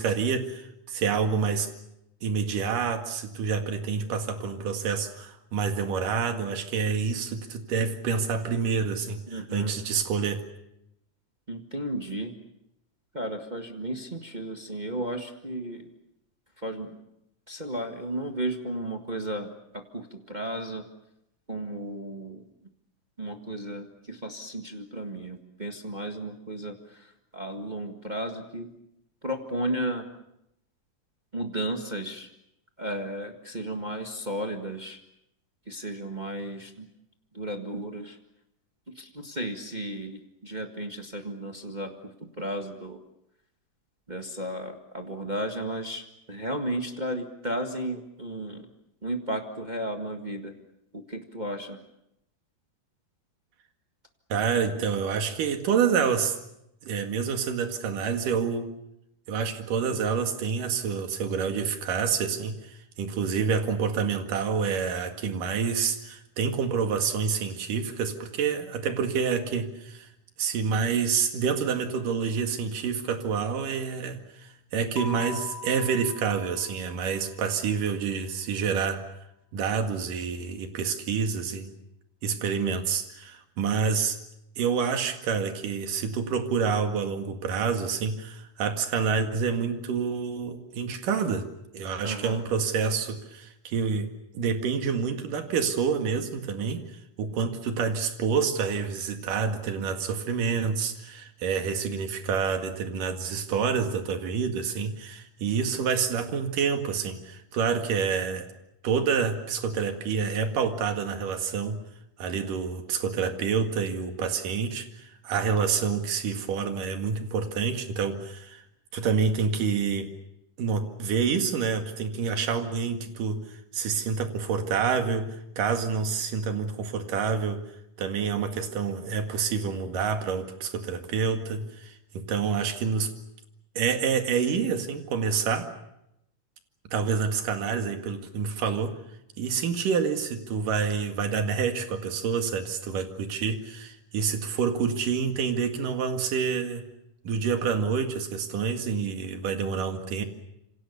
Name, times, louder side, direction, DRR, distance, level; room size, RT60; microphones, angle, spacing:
voice 1, 0.0-1.7 2.2-10.4 54.3-56.4 56.8-58.7 59.3-70.1 70.4-79.0 79.5-81.7 82.2-84.2 84.6-91.5 91.7-94.1 94.3-96.8 97.2-108.5 108.8-111.8 112.2-118.6 118.9-120.1 120.6-127.6 128.0-133.1 133.8-135.7 136.9-138.9 139.4-146.9 147.3-150.2, right 6 dB, 75° right, 6 dB, 3.6 m, -28 dB
voice 2, 9.3-9.7 11.5-12.3 13.1-15.9 16.6-17.0 17.5-20.9 21.5-22.4 23.2-28.7 29.2-30.1 31.3-32.3 32.8-35.0 35.7-36.9 37.3-38.2 38.9-41.9 42.4-43.0 44.1-48.7 49.0-50.5 50.9-51.8 92.0-92.4, right 1 dB, 30° right, 4 dB, 0.8 m, -34 dB
Keyboard (musical), 75.0-77.5, left 6 dB, 55° left, 2.8 m, -41 dB
27.5 x 26.0 x 6.9 m, 0.83 s
omnidirectional pair, 3.8 m